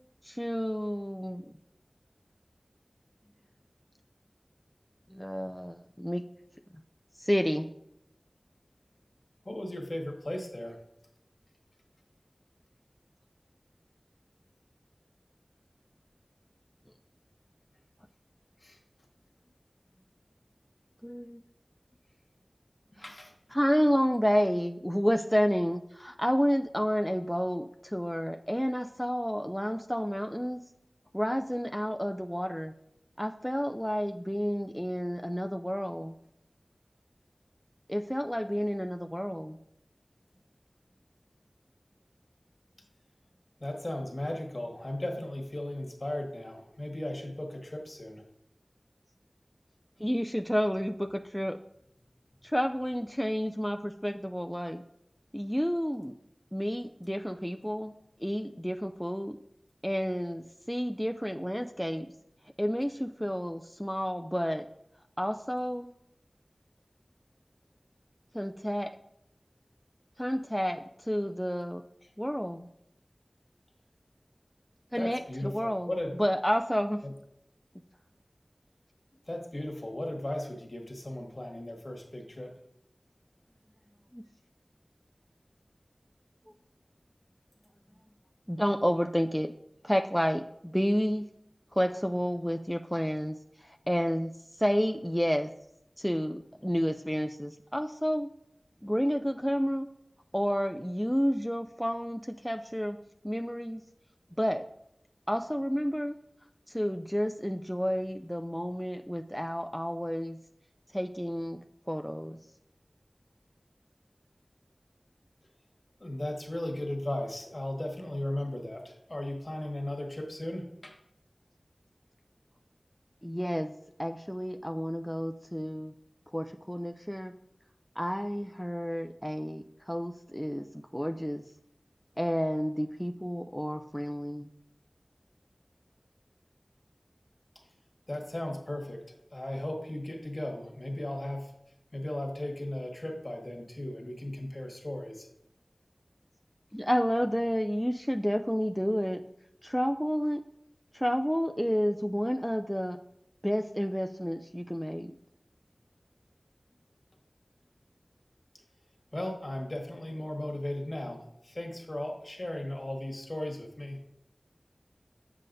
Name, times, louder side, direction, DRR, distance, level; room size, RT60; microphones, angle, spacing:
voice 1, 0.2-1.5 5.1-6.2 7.2-7.7 21.0-21.4 23.0-23.1 23.5-30.6 31.1-32.7 33.2-36.1 37.9-39.6 50.0-51.6 52.4-54.8 55.3-56.1 56.5-57.9 58.2-59.4 59.8-62.1 62.6-64.7 65.2-65.9 68.3-68.9 70.2-71.8 72.2-72.7 74.9-77.0 84.1-84.2 88.5-89.5 89.8-91.3 91.7-93.4 93.6-94.3 94.6-95.5 96.0-98.3 98.8-99.9 100.3-103.0 103.2-103.8 104.4-104.6 105.3-106.1 106.7-110.4 110.9-111.6 111.9-112.4 123.2-123.7 124.0-125.9 126.3-127.3 128.0-131.4 132.2-134.5 146.7-149.2 149.6-150.4 150.9-153.0 153.4-155.1, equal, 5° left, 6 dB, 0.3 m, -30 dB
voice 2, 9.4-10.8 18.6-18.8 23.0-23.3 43.6-48.2 75.0-76.1 79.3-82.5 116.0-121.0 138.1-139.0 139.3-141.5 141.9-145.3 159.1-164.0, left 1 dB, 50° left, 1 dB, 1.4 m, -36 dB
7.6 x 7.4 x 2.6 m, 0.77 s
wide cardioid pair, 45°, 0 cm